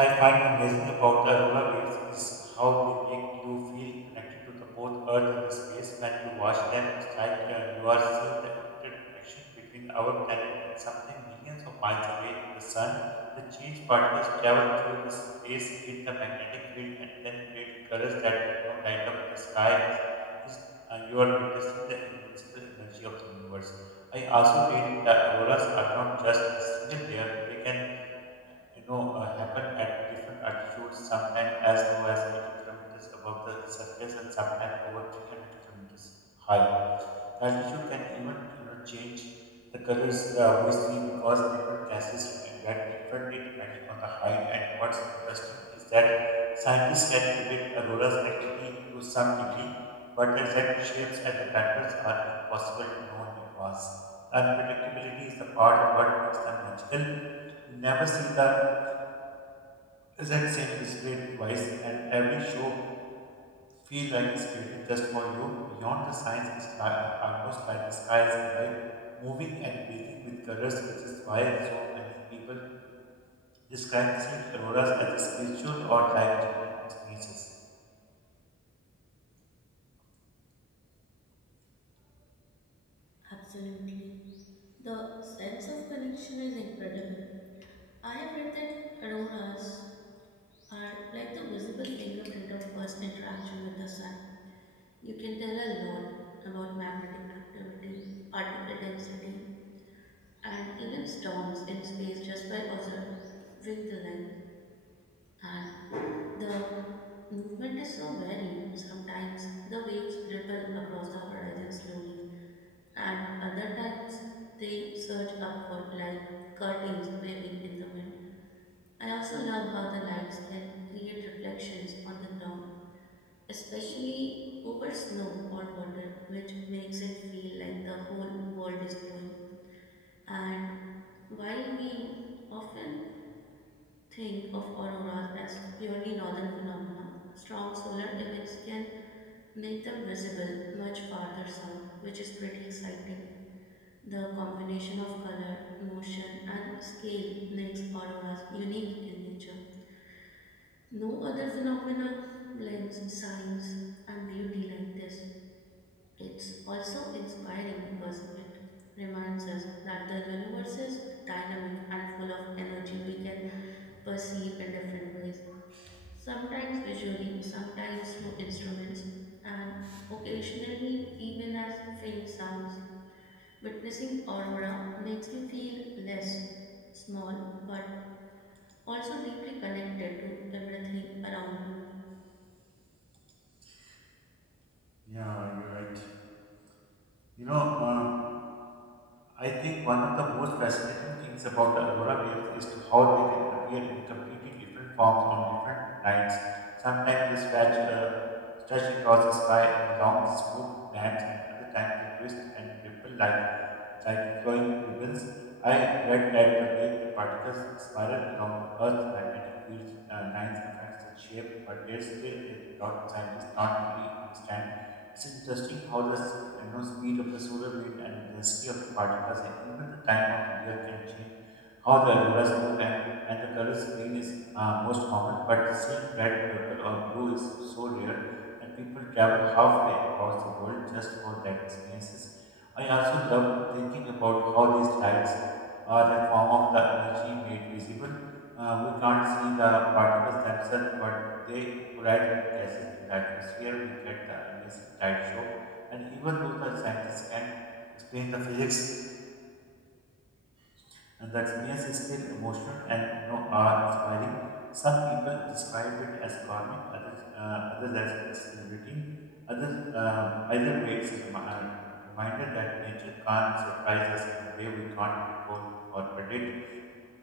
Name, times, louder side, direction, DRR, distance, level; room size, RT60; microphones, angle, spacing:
voice 1, 0.0-6.9 7.2-8.6 8.8-9.4 9.7-10.5 10.8-11.6 11.8-13.0 13.4-16.9 17.2-18.4 18.7-19.8 20.4-20.6 20.9-22.0 22.5-23.1 23.4-23.7 24.1-27.8 28.8-32.2 32.6-32.8 33.2-35.4 35.7-35.8 36.4-36.7 37.4-39.2 39.7-42.8 43.1-45.0 45.3-45.4 45.9-46.1 46.6-49.7 50.2-52.2 52.5-53.3 53.6-53.9 54.3-57.1 57.7-58.6 60.2-62.8 63.9-67.8 68.1-68.7 69.2-72.6 73.7-76.3 77.1-77.4 185.1-185.9 187.4-188.1 189.4-195.8 196.0-196.3 196.8-198.1 198.7-200.7 200.9-201.9 202.2-203.4 204.0-205.2 205.6-207.6 207.9-209.4 209.7-209.8 210.1-210.5 210.8-210.9 211.2-213.3 213.6-214.1 214.5-214.6 215.2-216.3 216.6-221.2 221.8-228.2 228.6-232.3 232.8-233.5 233.7-235.3 235.9-238.2 238.6-241.2 241.5-241.7 242.0-242.3 242.6-243.3 243.6-245.5 245.9-247.0 247.3-247.5 248.1-248.8 251.2-254.3 254.7-259.0 259.5-261.7 262.0-264.2 264.6-265.1 265.5-265.6 265.9-266.5, right 1 dB, 25° right, -1 dB, 0.7 m, -29 dB
voice 2, 83.2-84.5 84.8-87.2 87.6-87.8 88.0-88.7 89.0-89.8 90.6-94.2 95.0-96.0 96.4-99.5 99.9-100.1 100.4-104.3 105.4-107.0 107.3-112.4 112.9-114.2 114.6-116.2 116.6-118.2 119.0-122.6 123.5-124.3 124.6-129.4 129.7-130.7 131.3-132.1 132.5-133.2 134.1-143.3 143.7-143.8 144.0-149.6 149.9-150.6 150.9-153.8 154.1-155.2 156.2-158.4 159.0-161.0 161.3-165.7 166.2-169.0 169.4-169.8 170.1-172.8 173.1-176.4 176.9-177.9 178.9-181.8, equal, 35° left, -3 dB, 1.2 m, -38 dB
11.0 x 4.3 x 4.7 m, 2.4 s
head